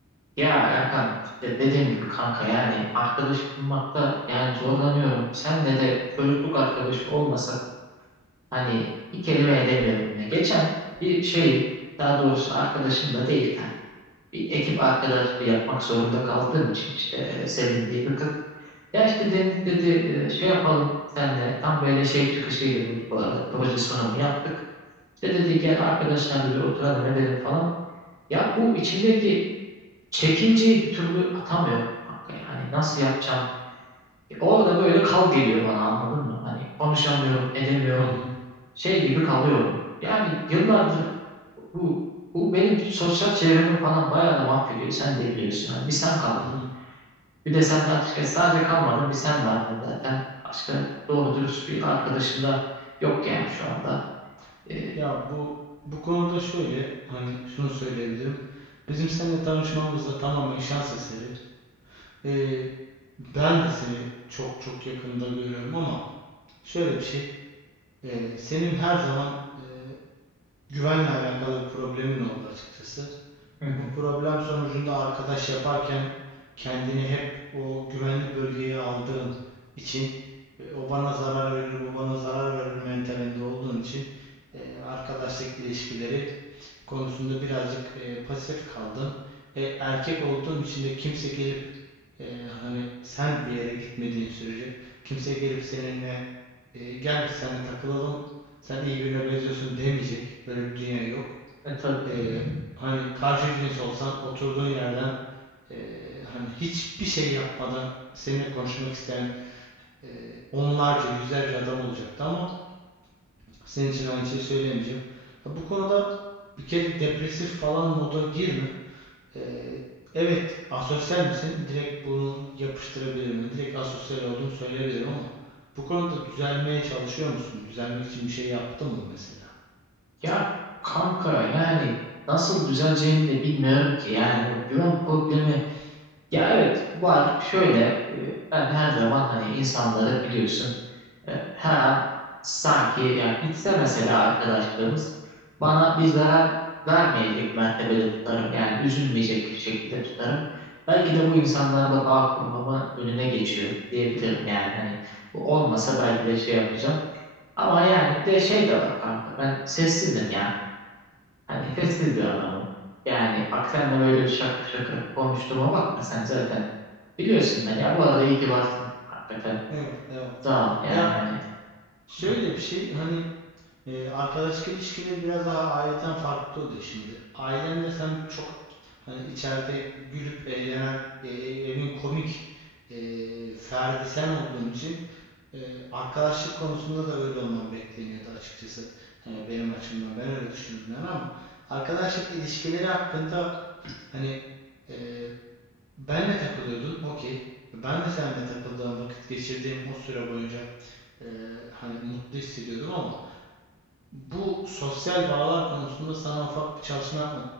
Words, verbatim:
Ya Erkan işte dediğim gibi kanka yani arkadaş bulmakta yani zorlanıyorum. Senle de çocukluk arkadaşı olmasak hani bir kelime edemiyorum yine. Geçen bir şey daha doğrusu arkadaşım da değil yani. Bir ekip arkadaşlığı yapmak zorunda kaldığım için işte e, Selin diye bir kız. Ya işte Deniz dedi e, şey yapalım senle tam böyle şey çıkışıydı bu arada proje sunumu yaptık. İşte dedi gel arkadaşlarla bir oturalım edelim falan. Ya bu içindeki çekinceyi bir türlü atamıyorum kanka. Yani nasıl yapacağım? E, Orada böyle kal geliyor bana anladın mı? Hani konuşamıyorum, Hı edemiyorum. hı. Şey gibi kalıyorum. Yani yıllardır bu, bu benim sosyal çevremi falan bayağı da mahvediyor. Sen de biliyorsun. Yani bir sen Hı kaldın. hı. Bir de senden açıkçası sadece kalmadın. Bir sen vardın zaten. Başka doğru dürüst bir arkadaşım da yok yani şu anda. E, Ya bu bu konuda şöyle hani şunu söyleyebilirim. Bizim seninle tanışmamız da tamamen şans eseri. Ee, Ben de seni çok çok yakında görüyorum ama şöyle bir şey. Ee, senin her zaman e, güvenle alakalı bir problemin oldu açıkçası. Hı Ve bu hı. problem sonucunda arkadaş yaparken kendini hep o güvenli bölgeye aldığın için e, o bana zarar verir, bu bana zarar verir mentalinde olduğun için e, arkadaşlık ilişkileri konusunda birazcık e, pasif kaldın. E, erkek olduğun için de kimse gelip e, hani sen bir yere gitmediğin sürece kimse gelip seninle e, gel biz seninle takılalım, sen iyi birine benziyorsun demeyecek. Böyle bir dünya yok. E, tabii. Hı Ee, hı. Hani karşı cins olsan oturduğun yerden e, hani hiçbir şey yapmadan seninle konuşmak isteyen e, onlarca, yüzlerce adam olacaktı ama senin için aynı şeyi söyleyemeyeceğim. Ya bu konuda bir kere depresif falan moda girme. Ee, evet, asosyal misin? Direkt bunu yapıştırabilirim. Direkt asosyal olduğunu söyleyebilirim ama bu konuda düzelmeye çalışıyor musun? Düzelmek için bir şey yaptın mı mesela? Ya kanka yani nasıl düzeleceğini de bilmiyorum ki. Yani o güven problemi ya evet var şöyle e, ben her zaman hani insanları biliyorsun e, her an sanki yani bitse mesela arkadaşlarımız bana bir zarar vermeyecek mertebede tutarım. Yani üzülmeyecek şekilde tutarım. Belki de bu insanlarla bağ kurmamın önüne geçiyor diyebilirim yani. Hani bu olmasa belki de şey yapacağım. Ama yani bir de şey de var kanka. Ben sessizim yani. Hani sessiz bir adamım. Yani bak sen de böyle bir şaka şaka konuştuğuma bakma sen zaten. Biliyorsun ben ya bu arada iyi ki varsın. Hakikaten. Evet, evet. Sağ ol yani Ya hani. şöyle bir şey hani e, arkadaşlık ilişkileri biraz daha aileden farklı oluyor şimdi. Ailenle sen çok hani içeride gülüp eğlenen e, evin komik e, ferdi sen olduğun için e, arkadaşlık konusunda da öyle olman bekleniyordu açıkçası. Hani benim açımdan ben öyle düşündüm yani ama arkadaşlık ilişkileri hakkında hani e, benle takılıyordun, okey. Ben de seninle takıldığım vakit geçirdiğim o süre boyunca e, hani mutlu hissediyordum ama bu sosyal bağlar konusunda sana ufak bir çalışma yapmak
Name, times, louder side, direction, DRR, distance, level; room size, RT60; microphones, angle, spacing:
voice 1, 0.4-1.1 1.4-7.5 8.5-8.8 9.2-10.7 11.0-11.6 12.0-13.7 14.3-18.3 18.9-20.9 21.1-24.3 25.2-27.7 28.3-29.4 30.1-31.8 32.3-33.5 34.4-38.1 38.8-39.7 40.0-41.0 41.7-41.9 42.3-46.6 47.4-50.2 50.4-50.8 51.1-52.6 53.0-54.0 54.7-54.9 73.6-73.9 101.8-102.6 130.2-130.5 130.8-131.9 132.3-135.6 136.3-136.7 136.9-140.7 141.2-142.0 142.4-145.0 145.6-146.5 146.8-157.0 157.6-160.5 161.5-162.6 163.0-166.6 167.2-168.9 169.4-169.6 170.4-171.3, right 1 dB, 15° right, -9 dB, 0.8 m, -23 dB
voice 2, 37.9-38.3 46.4-46.7 54.4-54.5 54.9-55.5 55.8-61.3 61.9-62.7 63.2-66.0 66.6-67.3 68.0-70.0 70.7-73.1 73.7-76.1 76.6-77.2 77.5-79.3 79.8-80.1 80.6-86.3 86.5-91.5 92.2-96.2 96.7-98.2 98.6-100.2 100.5-101.2 102.0-102.4 102.8-105.1 105.7-109.7 110.0-112.5 113.6-116.0 116.7-119.8 120.1-120.4 120.7-125.3 125.7-129.5 155.8-156.1 161.6-161.9 169.7-170.4 170.9-171.1 172.1-173.2 173.9-178.6 178.8-185.2 185.5-193.5 193.8-194.3 194.9-195.3 196.0-197.4 197.7-203.4 204.1-207.4, right 1 dB, 40° right, -8 dB, 0.4 m, -29 dB
2.3 x 2.0 x 3.4 m, 1.2 s
head